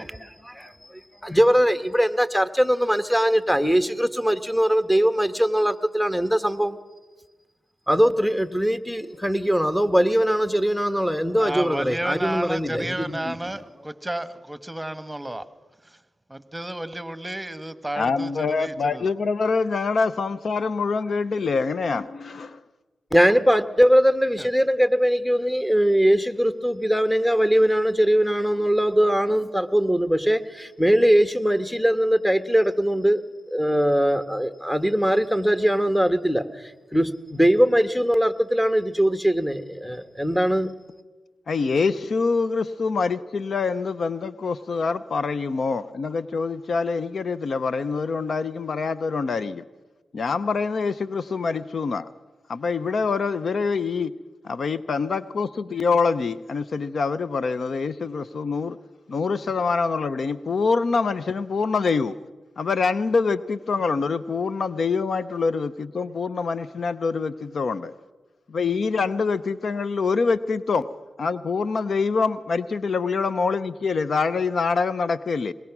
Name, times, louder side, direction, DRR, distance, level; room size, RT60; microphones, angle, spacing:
voice 1, 1.2-6.8 7.9-13.4 23.1-40.7, equal, 10° left, 10 dB, 1.4 m, -21 dB
voice 2, 11.3-15.4 15.8-16.0 16.3-19.1 24.4-24.5, right 1 dB, 15° right, 12 dB, 1.4 m, -32 dB
voice 3, 18.0-22.6 41.5-49.6 50.1-52.1 52.5-54.1 54.4-58.8 59.1-62.2 62.6-67.9 68.5-70.9 71.2-75.5, left 4 dB, 60° left, 14 dB, 0.7 m, -25 dB
23.0 x 21.0 x 6.1 m, 1.2 s
supercardioid pair, 45°, 0 cm